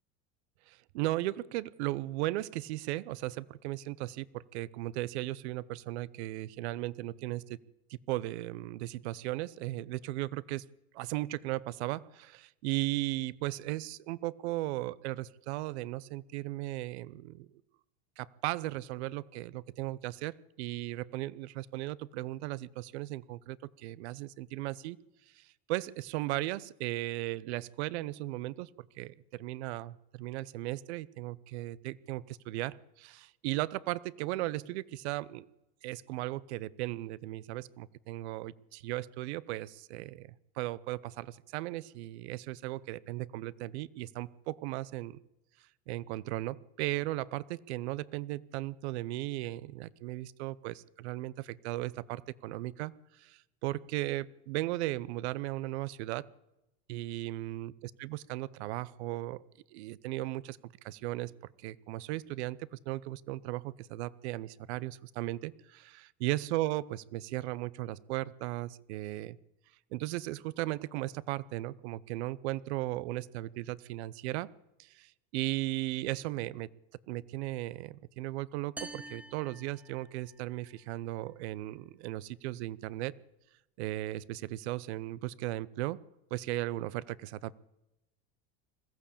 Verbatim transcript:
No, yo creo que lo bueno es que sí sé, o sea, sé por qué me siento así, porque, como te decía, yo soy una persona que generalmente no tiene este tipo de, mm, de situaciones, eh, de hecho, yo creo que es hace mucho que no me pasaba, y pues, es un poco el resultado de no sentirme, mm, capaz de resolver lo que lo que tengo que hacer. Y repondien respondiendo a tu pregunta, las situaciones en concreto que me hacen sentirme así, pues, son varias, eh, la escuela en esos momentos, porque termina termina el semestre y tengo que te tengo que estudiar. Y la otra parte que, bueno, el estudio quizá, mm, es como algo que depende de mí, ¿sabes? Como que tengo si yo estudio, pues, eh, puedo puedo pasar los exámenes, y eso es algo que depende completamente de mí y está un poco más en en control, ¿no? Pero la parte que no depende tanto de mí, en la que me he visto, pues, realmente afectado es la parte económica, porque vengo de mudarme a una nueva ciudad y, mm, estoy buscando trabajo, y y he tenido muchas complicaciones, porque como soy estudiante, pues, tengo que buscar un trabajo que se adapte a mis horarios justamente, y eso, pues, me cierra mucho las puertas, eh, entonces, es justamente como esta parte, ¿no? Como que no encuentro una estabilidad financiera, y eso me me t me tiene me tiene vuelto loco, porque todos los días tengo que estarme fijando en en los sitios de Internet, eh, especializados en búsqueda de empleo, pues, si hay alguna oferta que se adap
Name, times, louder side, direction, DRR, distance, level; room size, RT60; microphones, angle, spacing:
voice 1, 0.7-7.6 7.9-10.6 10.9-17.5 18.2-25.0 25.3-28.7 29.0-35.5 35.8-45.2 45.9-56.3 56.9-59.4 59.7-61.3 61.6-69.4 69.9-74.5 74.8-76.7 77.1-83.1 83.8-86.0 86.3-87.5, right 17 dB, 85° right, 20 dB, 0.8 m, -36 dB
sound 1, 78.8-80.5, right 1 dB, 5° right, 1.1 m, -47 dB
21.0 x 14.5 x 8.6 m, 0.96 s
supercardioid pair, 125°, 32 cm